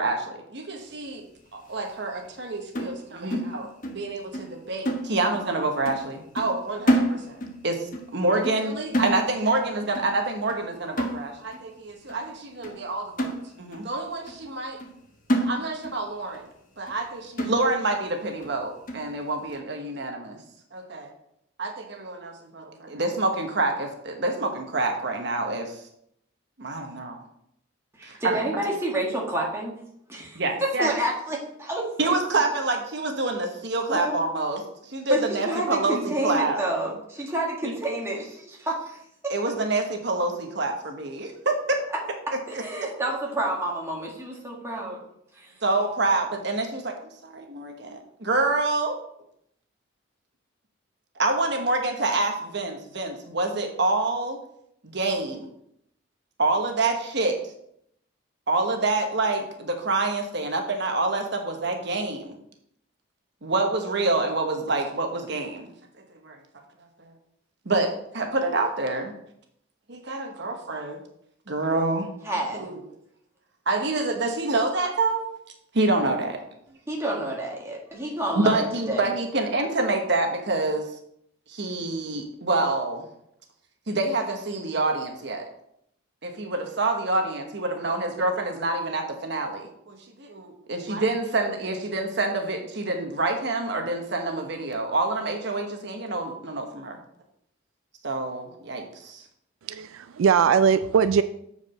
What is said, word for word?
Actually, you can see like her attorney skills coming mm-hmm. out, being able to debate. Kiana's gonna go for Ashley. Oh, one hundred percent. It's Morgan, really? and I think Morgan is gonna, and I think Morgan is gonna go for Ashley. I think he is too. I think she's gonna get all the votes. Mm-hmm. The only one she might, I'm not sure about Lauren, but I think she. Lauren might be the pity vote, and it won't be a, a unanimous. Okay, I think everyone else is voting for her. They're smoking crack. If they're smoking crack right now, if I don't know. Did anybody see Rachel clapping? Yes. yes. He was clapping like he was doing the seal clap almost. She did but the Nancy Pelosi clap. It, though. She tried to contain it. It was the Nancy Pelosi clap for me. That was a proud mama moment. She was so proud. So proud. But and then she was like, I'm sorry, Morgan. Girl. I wanted Morgan to ask Vince, Vince, was it all game? All of that shit. All of that, like, the crying, staying up at night, all that stuff, was that game? What was real and what was, like, what was game? I think they already talked about that. But, put it out there. He got a girlfriend. Girl. Had. I mean, does, does he know that, though? He don't know that. He don't know that yet. He gonna but he, but he can intimate that because he, well, he, they haven't seen the audience yet. If he would have saw the audience, he would have known his girlfriend is not even at the finale. Well, she didn't. If she didn't send, if she didn't send a vid, she didn't write him or didn't send him a video. All of them H O H's, he ain't get no, no note from her. So yikes. Yeah, I like what. J-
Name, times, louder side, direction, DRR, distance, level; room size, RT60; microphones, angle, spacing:
voice 1, 0.0-7.4 7.6-14.8 15.4-16.5 16.8-20.4 20.7-21.1 21.6-25.8 26.6-27.2 28.0-28.5 30.3-30.9 32.0-36.6 37.6-37.7 39.3-41.8 42.5-42.9 45.6-46.9 47.2-49.0 51.2-54.4 54.8-55.5 56.4-57.4 58.5-62.4 63.4-65.7 66.2-66.4 67.0-67.1 67.6-69.1 69.9-71.0 71.5-72.1 72.5-72.8 73.7-75.3 75.7-76.4 78.3-80.9 81.5-83.1 83.9-85.5 86.2-97.0 98.0-99.2, right 2 dB, 55° right, 4 dB, 1.1 m, -27 dB
sound 1, 2.8-4.1 4.3-4.6 4.9-5.6 5.9-6.1 6.4-7.6 7.9-8.1 8.4-9.6 10.0-10.2 10.5-10.7 11.0-11.6 12.1-12.2 12.6-12.8 13.2-13.9 14.3-14.4 14.8-15.0 15.3-16.0 16.3-16.4 16.9-17.0 17.4-17.9 18.4-18.5 18.9-19.1, right 1 dB, 40° left, 1.2 m, -28 dB
voice 2, 28.0-29.7 30.1-30.4 30.8-32.5 33.9-34.2 35.1-39.0 42.5-45.0 45.3-45.5 72.2-72.7 76.9-79.0, right 1 dB, 15° right, -3 dB, 1.8 m, -29 dB
voice 3, 99.7-101.2, right 7 dB, 80° right, 12 dB, 0.3 m, -20 dB
7.6 x 4.8 x 5.4 m, 0.73 s
head